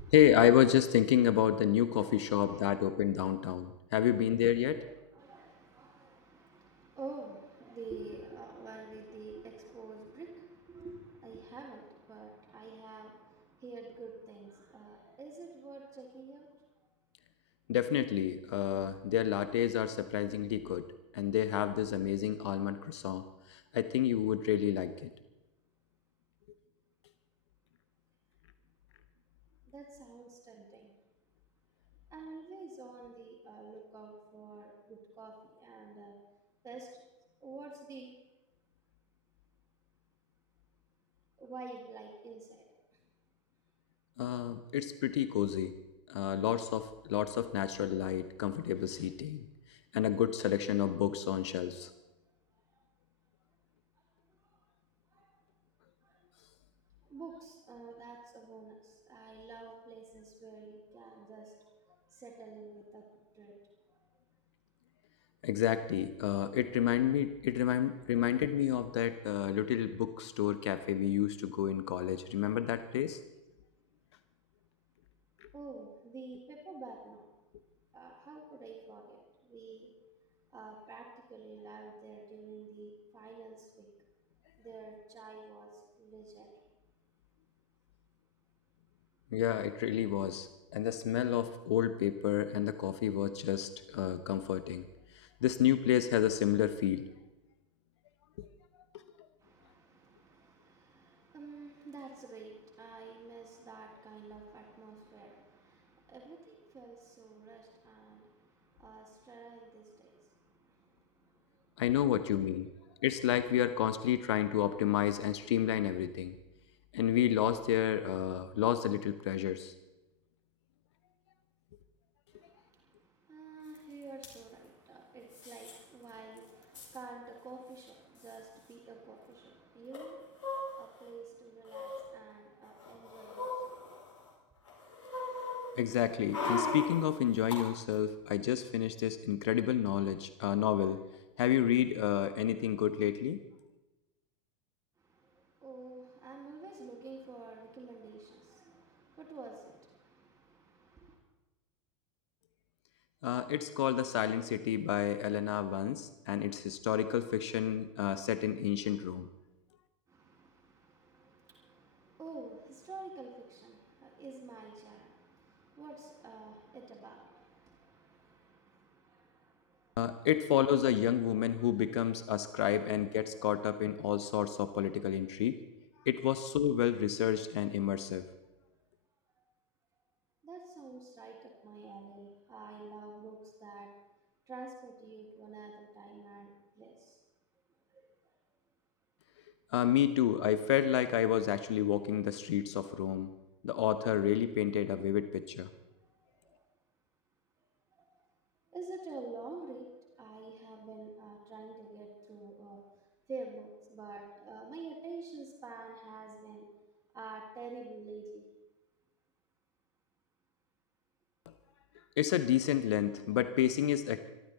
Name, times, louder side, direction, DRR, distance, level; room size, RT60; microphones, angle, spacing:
voice 1, 0.1-4.8 17.7-20.9 21.1-23.2 23.5-25.1 44.2-45.7 46.1-49.4 49.9-51.9 65.4-73.2 89.3-90.5 90.7-94.8 95.4-97.0 98.4-98.5 111.8-112.7 113.0-116.3 116.9-119.7 135.8-141.0 141.4-143.4 153.2-159.3 170.0-175.6 176.1-178.2 189.7-193.3 193.6-195.7 212.2-214.2, left 11 dB, 65° left, 13 dB, 0.8 m, -30 dB
voice 2, 2.0-2.7 4.1-4.2 4.6-4.9 5.1-16.5 29.7-30.9 32.1-36.2 36.6-37.0 37.4-38.1 41.4-42.6 51.8-51.9 55.1-55.3 56.0-56.2 57.1-61.5 62.1-63.0 63.3-63.5 75.5-77.3 77.9-79.2 79.5-79.9 80.5-83.9 84.6-86.5 99.4-111.7 122.3-133.9 145.1-151.2 160.1-170.0 180.4-183.9 184.5-187.2 187.9-188.1 196.3-196.5 197.9-198.1 198.7-202.8 203.3-206.7 207.1-208.4, right 3 dB, 20° right, -2 dB, 3.4 m, -49 dB
sound 1, 123.8-123.9 124.0-124.3 125.3-125.8 126.1-126.2 126.4-127.0 127.8-127.9 128.2-128.4 129.9-131.1 131.7-132.0 132.7-134.3 134.7-137.6 137.9-138.0, left 3 dB, 80° left, 4.7 m, -39 dB
25.0 x 13.0 x 4.1 m, 1.0 s
figure-of-eight pair, 85°, 16 cm